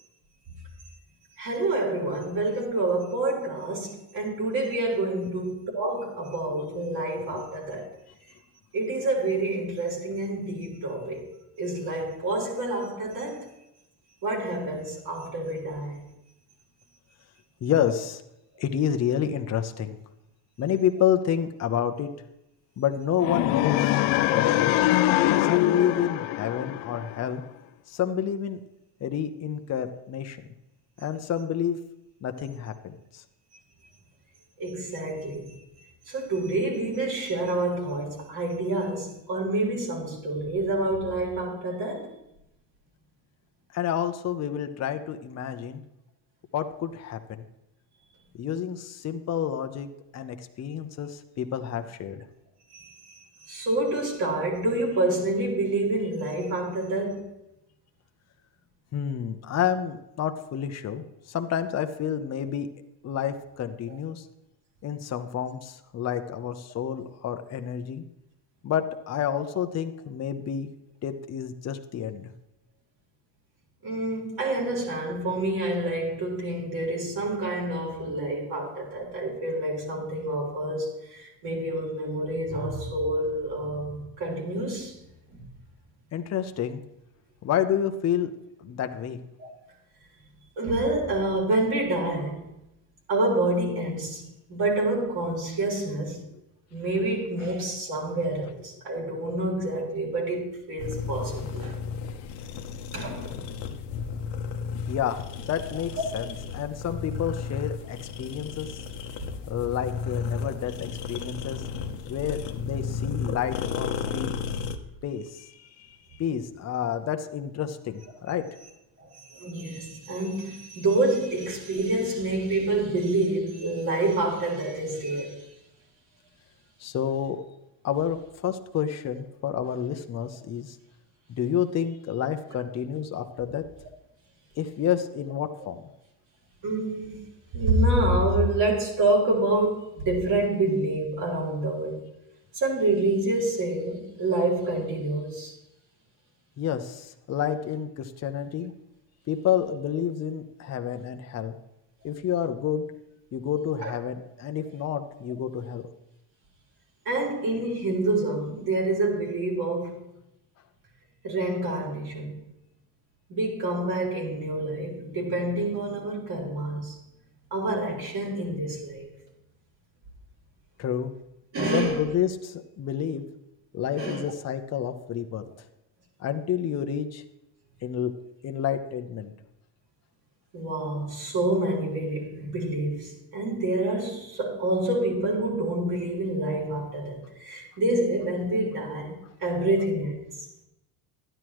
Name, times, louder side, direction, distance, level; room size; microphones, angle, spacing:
voice 1, 1.4-7.9 8.7-11.3 11.6-13.5 14.2-16.1 34.6-35.5 36.1-42.1 52.7-53.1 53.4-57.3 73.8-85.0 89.4-89.5 90.6-92.5 93.1-94.2 94.5-96.2 96.7-101.7 102.9-103.4 106.1-106.2 109.2-109.3 114.1-114.2 119.0-125.3 136.6-137.3 137.5-142.0 142.5-145.5 153.8-153.9 157.1-160.0 161.2-162.4 163.3-167.0 167.5-169.1 171.5-172.1 174.0-174.2 180.5-190.4, right 2 dB, 55° right, 3.6 m, -27 dB
voice 2, 17.6-18.2 18.6-20.0 20.6-22.1 22.8-24.0 24.3-24.9 25.4-27.4 27.9-28.6 29.0-30.4 31.0-31.8 32.2-33.2 43.7-45.8 46.5-47.4 48.4-49.9 50.1-52.3 58.9-62.7 63.0-64.2 64.8-68.0 68.6-70.7 71.0-72.3 86.1-86.8 87.4-88.3 88.6-89.2 104.9-108.7 109.5-111.6 112.1-114.3 115.0-118.4 126.8-127.4 127.8-130.8 131.3-133.6 134.6-135.8 146.6-148.7 149.3-151.6 152.0-152.9 153.3-155.9 170.8-171.1 171.7-173.3 173.7-175.5 176.2-177.2 177.8-178.1 178.4-179.3, left 9 dB, 35° left, 0.8 m, -29 dB
sound 1, 23.2-27.3, left 15 dB, 80° left, 0.6 m, -23 dB
sound 2, 100.8-114.8, left 6 dB, 65° left, 1.0 m, -33 dB
12.5 x 10.0 x 3.1 m
cardioid pair, 120°, 45 cm